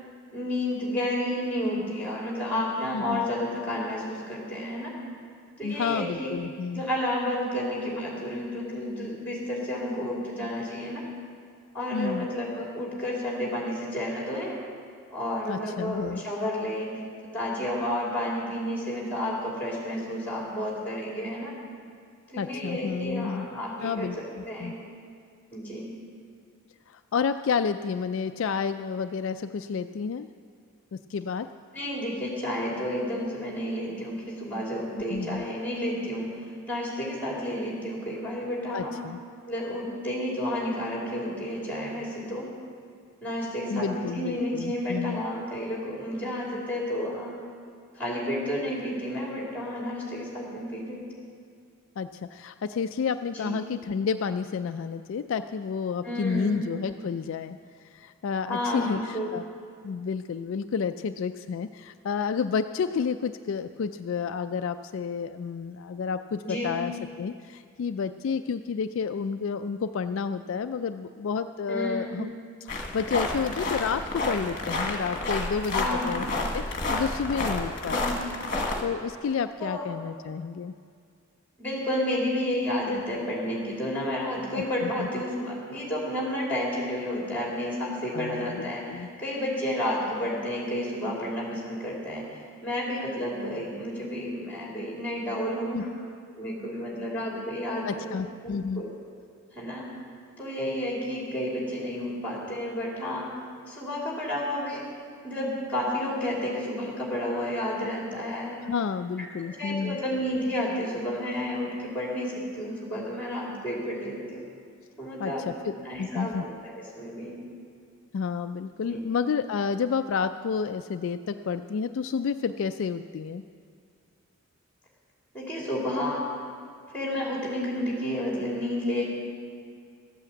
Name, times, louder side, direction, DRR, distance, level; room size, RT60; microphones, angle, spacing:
voice 1, 0.3-5.0 5.6-6.3 6.7-11.0 11.7-14.6 15.1-16.9 17.3-21.5 22.3-24.8 25.5-25.9 31.7-36.3 36.7-39.0 39.5-42.5 43.2-47.4 47.9-51.0 53.3-53.6 56.0-56.6 58.5-59.3 66.4-66.8 71.7-72.2 75.7-76.1 77.9-78.2 79.6-79.8 81.6-95.9 96.3-98.2 98.4-98.9 99.5-99.9 100.4-103.4 103.7-104.8 105.2-108.6 109.6-114.5 115.0-117.4 118.9-119.0 125.3-126.3 126.9-129.0, left 1 dB, 5° left, -3 dB, 3.0 m, -31 dB
voice 2, 2.9-3.2 5.6-6.8 11.9-12.3 15.5-16.2 22.4-23.5 23.8-24.7 26.9-30.3 30.9-31.5 35.0-35.4 38.7-39.2 43.7-45.2 52.0-57.6 57.9-59.4 59.8-72.3 72.6-78.2 78.8-80.7 84.5-85.1 88.1-89.1 95.7-95.8 97.8-98.8 108.7-110.0 115.2-116.5 118.1-123.5, left 6 dB, 60° left, 9 dB, 0.3 m, -30 dB
sound 1, 72.7-78.8, left 2 dB, 35° left, 1.6 m, -30 dB
13.5 x 8.4 x 7.9 m, 2.2 s
head